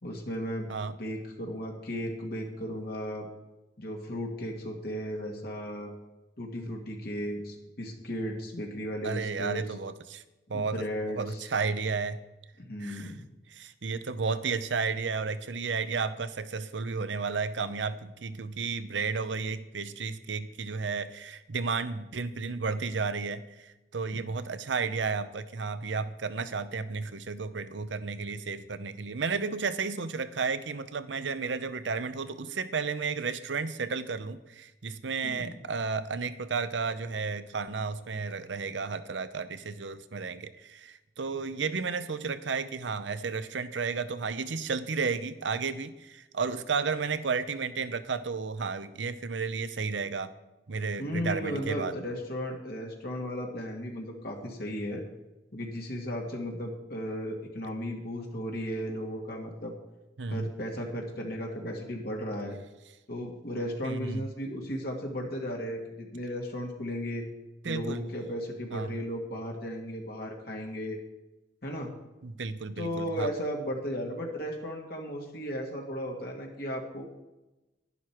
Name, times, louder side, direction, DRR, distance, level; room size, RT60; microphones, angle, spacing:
voice 1, 0.0-0.7 1.0-3.3 3.8-5.9 6.4-9.6 10.5-11.5 12.6-13.2 24.1-24.2 35.2-35.6 51.0-55.0 55.5-59.8 60.3-62.6 63.1-67.2 67.6-71.0 71.6-71.9 72.8-77.2, equal, 60° left, 0 dB, 1.9 m, -35 dB
voice 2, 9.0-10.2 10.5-10.9 11.2-12.2 12.8-13.1 13.5-50.3 50.7-51.9 60.2-60.5 63.8-64.3 67.6-68.0 68.7-68.9 72.2-73.3, right 4 dB, 90° right, 13 dB, 0.7 m, -32 dB
11.5 x 11.0 x 4.5 m, 1.0 s
head